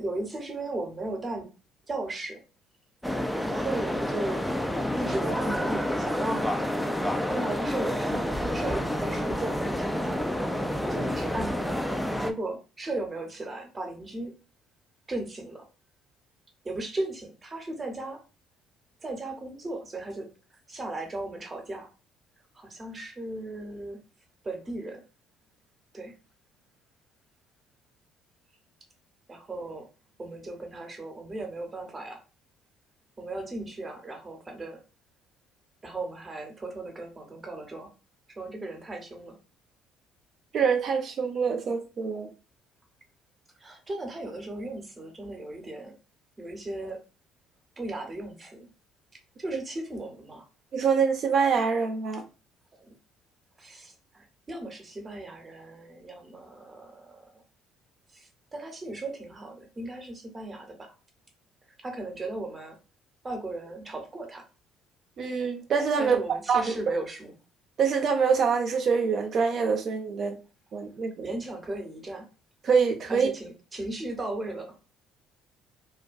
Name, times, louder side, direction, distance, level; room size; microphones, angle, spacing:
voice 1, 0.0-1.5 1.9-2.4 3.3-4.6 5.0-6.5 7.3-10.2 10.8-11.6 12.2-14.3 15.1-15.7 16.6-18.2 19.0-21.9 22.5-24.0 24.4-25.0 25.9-26.1 29.3-29.9 30.2-32.2 33.2-34.8 35.8-37.9 38.4-39.4 43.6-46.0 46.4-47.0 47.8-48.7 49.4-50.5 52.9-53.0 53.6-57.4 58.1-60.9 61.8-62.7 63.2-64.4 66.0-67.3 71.2-72.3 73.1-74.8, right 2 dB, 30° right, 0.9 m, -36 dB
sound 1, 3.0-12.3, left 1 dB, 5° left, 0.4 m, -29 dB
voice 2, 40.5-42.3 50.7-52.2 65.2-66.2 66.5-66.7 67.8-70.4 70.7-71.3 72.6-73.3, right 6 dB, 50° right, 0.6 m, -25 dB
2.5 x 2.2 x 2.5 m
hypercardioid pair, 55°, 0 cm